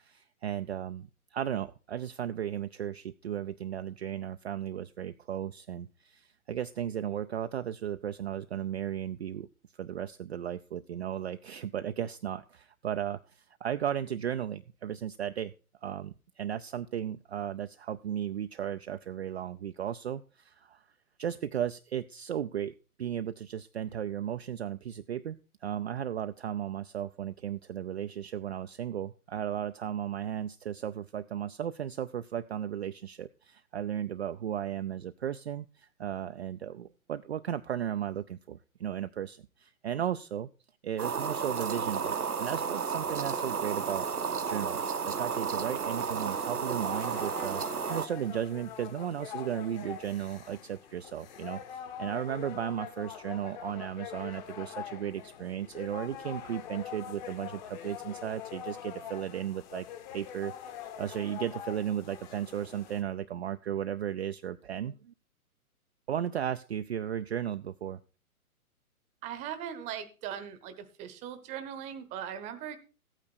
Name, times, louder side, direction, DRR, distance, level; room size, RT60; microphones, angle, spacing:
voice 1, 0.0-9.5 9.8-15.5 15.8-20.8 21.2-40.5 40.8-44.1 44.5-65.1 66.1-68.0, right 10 dB, 50° right, 9 dB, 0.4 m, -35 dB
sound 1, 41.0-48.1, right 6 dB, 80° right, 1.0 m, -32 dB
sound 2, 46.0-63.0, left 9 dB, 30° left, 1.1 m, -44 dB
voice 2, 69.2-72.8, right 9 dB, 15° right, 11 dB, 0.9 m, -39 dB
13.5 x 8.9 x 4.3 m, 0.34 s
figure-of-eight pair, 120°, 44 cm